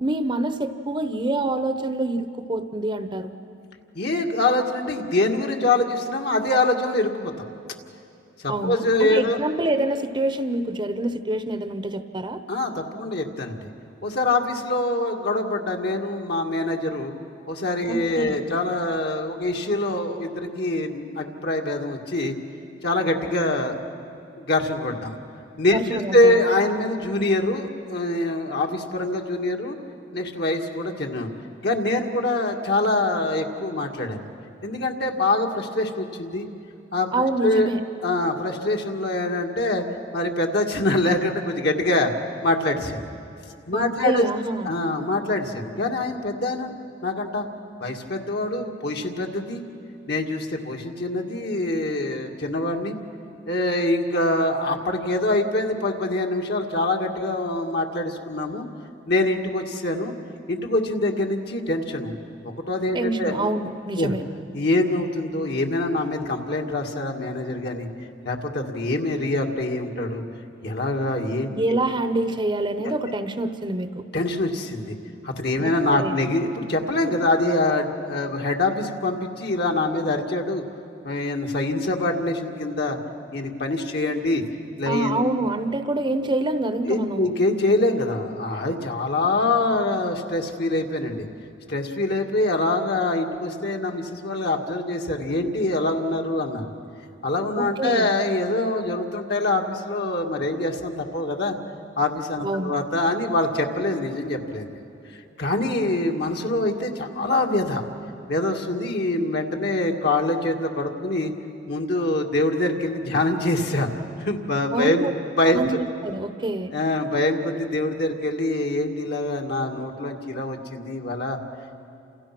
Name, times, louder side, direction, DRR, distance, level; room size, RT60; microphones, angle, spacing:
voice 1, 0.0-3.3 8.5-12.4 17.9-18.4 25.7-26.4 37.1-37.8 43.7-44.7 62.9-64.2 71.5-74.0 75.6-76.2 84.9-87.3 97.6-98.1 102.4-102.7 114.7-115.1 115.5-116.7, right 2 dB, 25° right, 9 dB, 0.9 m, -26 dB
voice 2, 4.0-7.3 8.4-9.4 12.5-13.7 14.0-17.1 17.5-22.4 22.8-23.8 24.4-25.2 25.6-29.8 30.1-31.3 31.6-34.2 34.6-36.5 36.9-37.1 37.4-37.7 38.0-39.8 40.1-42.1 42.4-43.0 43.7-44.3 44.6-46.7 47.0-47.5 47.8-49.6 50.1-53.0 53.5-58.7 59.1-60.1 60.5-62.1 62.4-63.5 64.0-64.1 64.5-67.9 68.2-70.2 70.6-71.8 72.8-73.0 74.1-75.0 75.2-80.6 81.0-83.0 83.3-84.4 84.8-85.2 86.9-91.2 91.7-96.7 97.2-101.6 102.0-104.8 105.4-107.8 108.3-111.3 111.7-113.9 114.2-115.0 115.4-115.6 116.7-121.4, left 2 dB, 60° left, 2 dB, 2.1 m, -24 dB
sound 1, 68.6-69.5 70.5-71.5 72.5-73.5, left 1 dB, 80° left, 6.4 m, -50 dB
29.5 x 27.5 x 6.1 m, 2.7 s
head